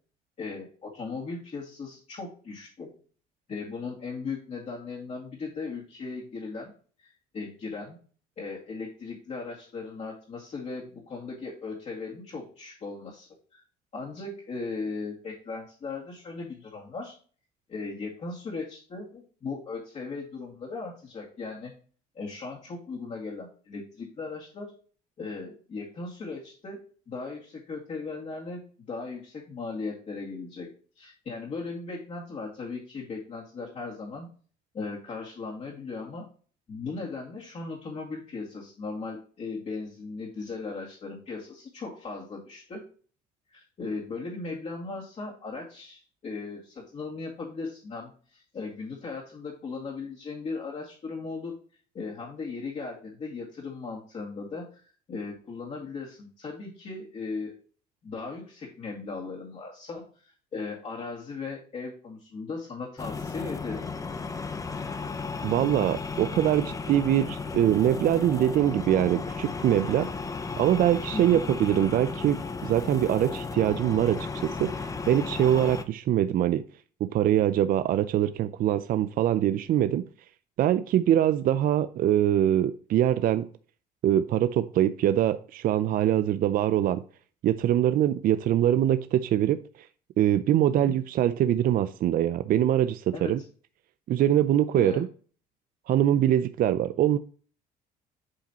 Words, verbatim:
E, otomobil piyasası çok düştü. E, bunun en büyük nedenlerinden biri de ülkeye girilen, e, giren e, elektrikli araçların artması ve bu konudaki ÖTV'nin çok düşük olması. Ancak e, beklentilerde şöyle bir durum var. E, yakın süreçte bu ÖTV durumları artacak. Yani e, şu an çok uyguna gelen elektrikli araçlar e, yakın süreçte daha yüksek ÖTV'lerle daha yüksek maliyetlere gelecek. Yani böyle bir beklenti var. Tabii ki beklentiler her zaman e, karşılanmayabiliyor ama bu nedenle şu an otomobil piyasası, normal e, benzinli dizel araçların piyasası çok fazla düştü. E, böyle bir meblağın varsa araç e, satın alımı yapabilirsin. Hem e, günlük hayatında kullanabileceğin bir araç durumu olur. E, hem de yeri geldiğinde yatırım mantığında da e, kullanabilirsin. Tabii ki e, daha yüksek meblağların varsa e, arazi ve ev konusunda sana tavsiye ederim. Valla o kadar ciddi bir e, meblağ değil dediğim gibi yani küçük bir meblağ. Ama belki şey yapabilirim. Belki zaten bir araç ihtiyacım var açıkçası. Ben hiç şey olarak düşünmedim hani bu parayı acaba araç alırken kullansam mı falan diye düşünmedim. Belki biraz daha e, bir yerden e, para toplayıp ya da şu an halihazırda var olan yatırımlarını yatırımlarımı nakite çevirip e, bir model yükseltebilirim aslında ya. Benim aracı satarım. Evet. Üzerine bunu E, koyarım. Hanımın bilezikler var. Onu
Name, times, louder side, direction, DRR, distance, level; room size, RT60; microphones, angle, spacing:
voice 1, 0.4-2.9 3.5-6.7 7.0-8.0 8.4-13.6 13.9-17.2 17.7-21.7 22.1-24.7 25.2-26.8 27.1-28.6 28.9-30.7 31.0-34.3 34.7-36.3 36.7-42.8 43.5-51.6 51.9-57.5 58.0-63.9 64.7-65.0 71.1-71.4 90.7-90.9 93.1-93.4 94.7-95.0, left 4 dB, 40° left, -5 dB, 2.3 m, -37 dB
sound 1, 63.0-75.8, left 4 dB, 20° left, 0.7 m, -34 dB
voice 2, 65.4-70.1 70.6-74.7 75.1-76.6 77.0-80.0 80.6-83.5 84.0-87.0 87.4-89.6 90.2-93.4 94.1-95.1 95.9-97.2, right 11 dB, 55° right, 12 dB, 0.5 m, -23 dB
8.5 x 5.0 x 2.9 m, 0.41 s
cardioid pair, 110°, 17 cm